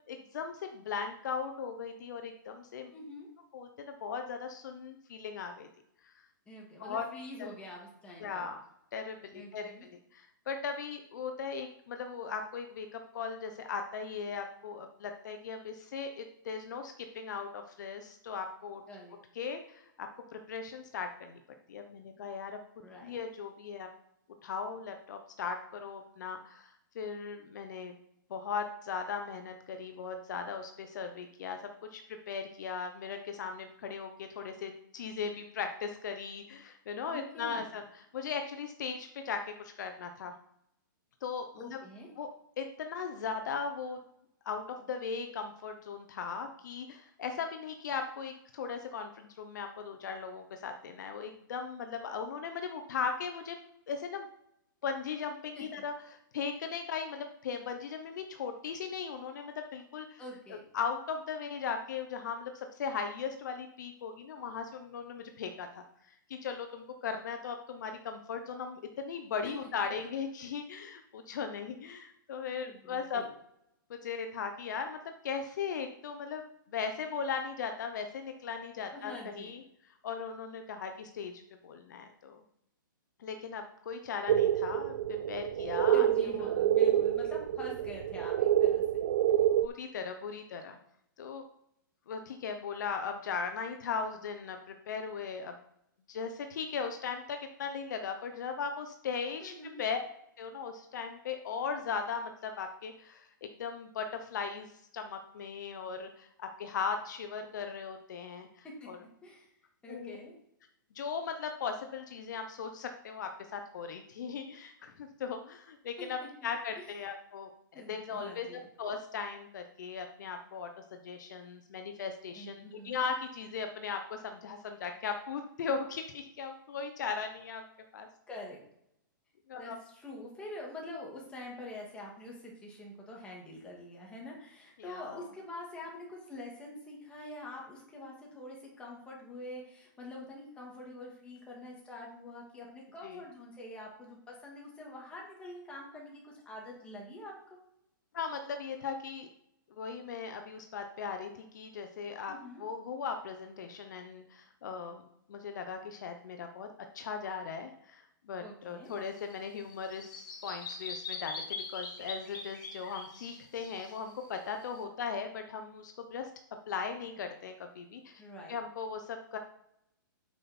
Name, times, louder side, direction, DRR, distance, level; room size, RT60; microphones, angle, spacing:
voice 1, 0.1-2.9 3.5-5.7 6.0-6.1 6.8-7.0 7.4-7.5 8.2-8.6 8.9-18.8 19.4-21.4 21.7-22.6 23.0-23.9 24.4-27.9 28.3-31.6 31.9-40.3 41.2-41.8 42.2-42.3 42.6-44.0 44.4-53.6 53.9-54.3 54.8-55.9 56.3-60.2 60.5-73.2 73.9-76.4 76.7-79.6 80.0-81.3 81.6-82.4 83.2-86.5 89.3-90.8 91.2-91.4 92.1-95.5 96.1-99.5 99.8-100.0 100.4-109.0 109.9-110.2 110.9-120.7 121.0-127.6 127.9-128.1 129.5-129.8 134.8-135.3 143.0-143.2 148.1-149.3 149.7-156.7 156.9-166.3 166.7-168.2 168.5-169.4, left 6 dB, 55° left, 6 dB, 1.0 m, -38 dB
voice 2, 2.9-3.3 6.5-8.5 9.3-9.9 18.9-19.2 22.8-23.1 37.1-37.8 41.6-42.1 55.5-55.8 60.2-60.6 69.4-69.5 69.8-69.9 70.4-70.5 72.6-73.3 78.9-79.5 85.9-89.0 99.4-99.8 108.8-109.5 109.8-110.3 116.8-117.0 117.7-118.6 122.3-123.0 128.3-128.6 129.6-147.6 152.3-152.6 158.4-158.9 168.2-168.5, left 1 dB, 10° left, -2 dB, 2.2 m, -46 dB
sound 1, 84.3-89.7, right 11 dB, 50° right, 0.4 m, -27 dB
Bird vocalization bird call bird song, 158.9-164.8, left 4 dB, 75° left, 3.6 m, -42 dB
8.9 x 5.8 x 4.4 m, 0.76 s
hypercardioid pair, 160°, 11 cm